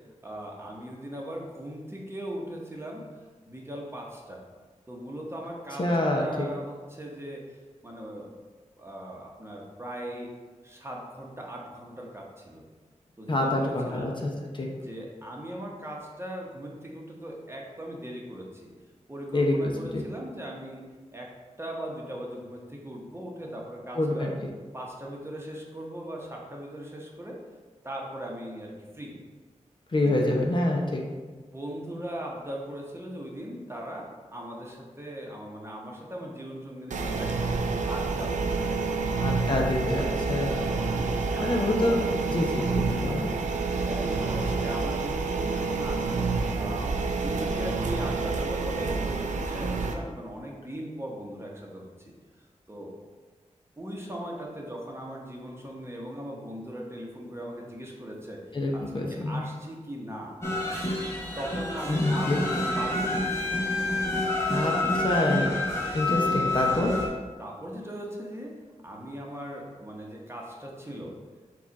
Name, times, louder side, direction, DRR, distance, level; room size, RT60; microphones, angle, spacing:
voice 1, 0.2-3.0 3.5-4.4 4.9-5.8 6.1-8.3 8.8-10.3 10.6-12.6 13.2-14.2 14.8-18.7 19.1-20.8 21.1-21.3 21.6-24.3 24.7-27.4 27.8-29.2 30.0-30.5 31.4-37.4 37.9-39.1 41.0-42.4 42.8-43.1 43.6-46.2 46.6-52.1 52.7-52.9 53.8-58.4 58.7-60.3 61.3-63.3 64.5-64.9 67.4-68.5 68.8-71.1, right 1 dB, 20° right, -2 dB, 0.9 m, -39 dB
voice 2, 5.8-6.5 13.3-14.7 19.3-19.6 19.8-20.0 23.9-24.3 29.9-31.0 39.2-40.6 41.4-42.0 42.3-43.3 58.5-59.4 61.9-62.4 64.5-64.7 65.0-65.5 65.9-66.9, left 1 dB, 40° left, -1 dB, 0.6 m, -26 dB
sound 1, 36.9-49.9, right 4 dB, 80° right, 0.4 m, -28 dB
sound 2, 60.4-67.1, left 2 dB, 20° left, 1.2 m, -28 dB
4.8 x 2.4 x 4.0 m, 1.4 s
cardioid pair, 60°, 13 cm